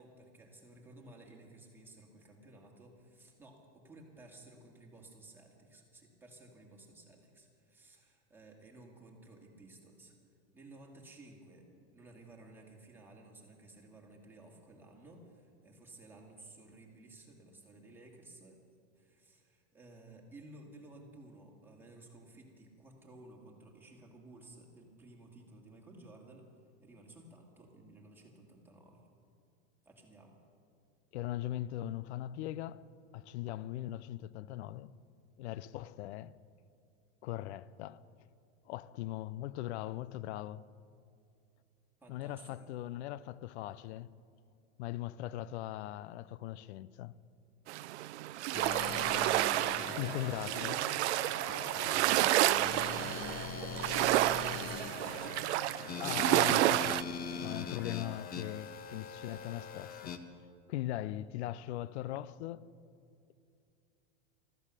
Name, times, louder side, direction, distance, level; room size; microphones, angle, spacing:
voice 1, 0.0-10.2 10.5-11.7 11.9-18.6 18.9-26.5 26.8-29.1 29.8-30.4 42.0-42.7 48.7-57.4 57.8-58.2, right 2 dB, 5° right, 2.4 m, -56 dB
voice 2, 31.1-32.8 33.1-34.9 35.4-36.4 37.2-38.0 38.7-40.7 42.1-44.1 44.8-47.1 50.0-50.8 56.0-57.0 57.4-60.1 60.7-62.7, left 14 dB, 75° left, 0.6 m, -40 dB
sound 1, 47.7-57.0, right 17 dB, 85° right, 0.5 m, -30 dB
sound 2, 48.5-60.2, left 6 dB, 25° left, 0.9 m, -42 dB
14.5 x 13.5 x 6.6 m
supercardioid pair, 140°, 33 cm